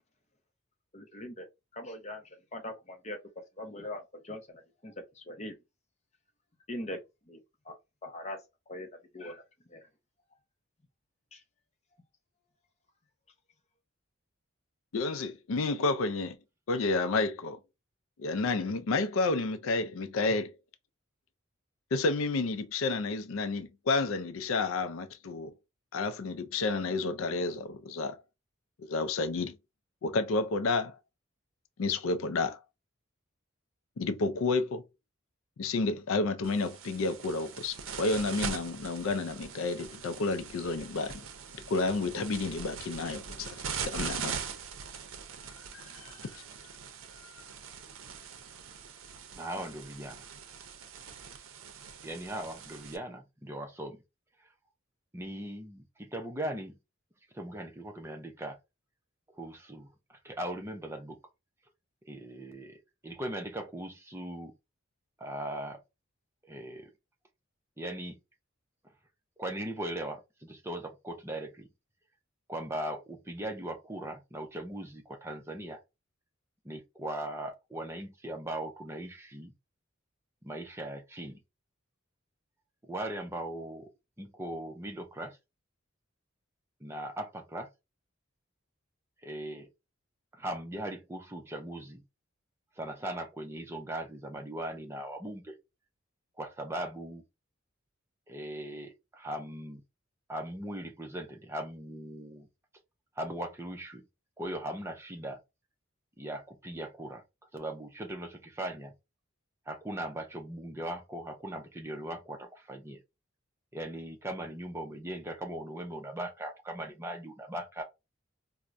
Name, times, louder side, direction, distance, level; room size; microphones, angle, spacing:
voice 1, 0.9-1.5 1.7-2.2 2.5-3.2 3.6-4.4 4.8-5.6 6.7-7.0 7.3-7.4 7.7-8.4 8.7-8.9 9.1-9.4 9.7-9.8 11.3-11.4, left 1 dB, 30° left, 0.7 m, -41 dB
voice 2, 14.9-16.4 16.7-17.6 18.2-20.5 21.9-25.5 25.9-28.2 28.8-29.6 30.0-31.0 31.8-32.6 34.0-34.8 35.6-41.3 41.7-43.6 43.9-44.4 45.7-46.4 47.1-47.4, left 3 dB, 75° left, 0.4 m, -30 dB
sound 1, 36.4-53.0, right 6 dB, 75° right, 0.6 m, -42 dB
voice 3, 49.3-50.2 52.0-54.0 54.4-54.5 55.1-56.8 57.3-58.6 59.3-61.2 62.0-64.5 65.2-65.8 66.4-66.9 67.8-68.2 69.4-71.7 72.5-75.8 76.6-79.5 80.4-81.4 82.8-83.9 84.2-85.4 86.8-87.7 89.2-89.7 90.3-92.0 92.8-95.6 96.4-97.2 98.3-99.8 100.3-102.5 103.2-104.0 104.4-105.4 106.2-107.2 107.5-108.9 109.7-113.0 113.7-117.8, right 1 dB, 10° right, 0.5 m, -39 dB
4.4 x 2.1 x 2.5 m
head